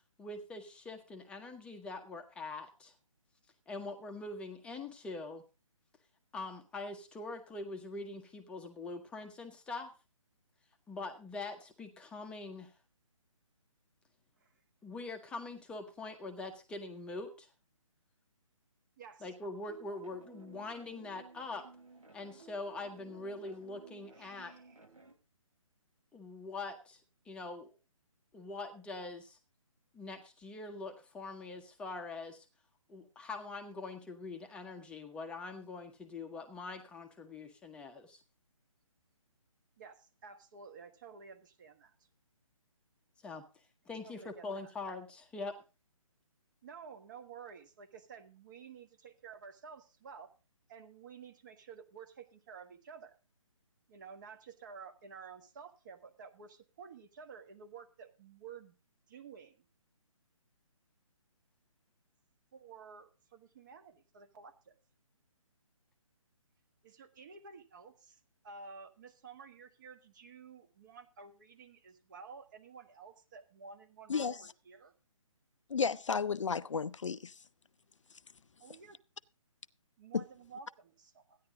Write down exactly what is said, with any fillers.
with this shift in energy that we're at and what we're moving into, um, I historically was reading people's blueprints and stuff, but that's becoming, we are coming to a point where that's getting moot. Yes. Like we're, we're, we're, we're winding that up. And so I've been really looking at what, you know, what does next year look for me as far as how I'm going to read energy, what I'm going to do, what my contribution is. Yes, absolutely. I totally understand that. So thank totally you for pulling that. cards. Yep. No, no worries. Like I said, we need to take care of ourselves as well. And we need to make sure that we're taking care of each other, you know, not just our in our own self-care, but that we're supporting each other in the work that we're doing for for the humanity, for the collective. Is there anybody else? Uh, Miss Sommer, you're here. Did you want a reading as well? Anyone else that wanted one while Yes. we're here? Yes, I would like one, please. Oh, you're more than welcome, Miss Sommer.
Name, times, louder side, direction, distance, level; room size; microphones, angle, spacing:
voice 1, 0.2-2.9 3.7-5.4 6.3-9.9 10.9-12.7 14.8-17.5 19.2-21.7 22.1-24.5 26.1-27.0 27.3-27.7 28.3-29.4 29.9-32.4 32.9-38.2 43.2-43.4 43.9-45.5, left 3 dB, 5° left, 0.9 m, -43 dB
voice 2, 19.0-19.3 24.2-24.8 39.8-41.9 44.0-44.7 46.6-50.3 50.7-53.2 53.9-58.7 59.1-59.6 62.5-64.7 66.8-68.2 68.4-74.9 78.6-79.0 80.0-81.4, right 5 dB, 35° right, 1.5 m, -52 dB
sound 1, 19.7-25.1, right 4 dB, 70° right, 3.3 m, -56 dB
voice 3, 75.7-77.3 80.1-80.2, left 5 dB, 60° left, 0.5 m, -33 dB
14.5 x 10.0 x 3.7 m
figure-of-eight pair, 140°, 18 cm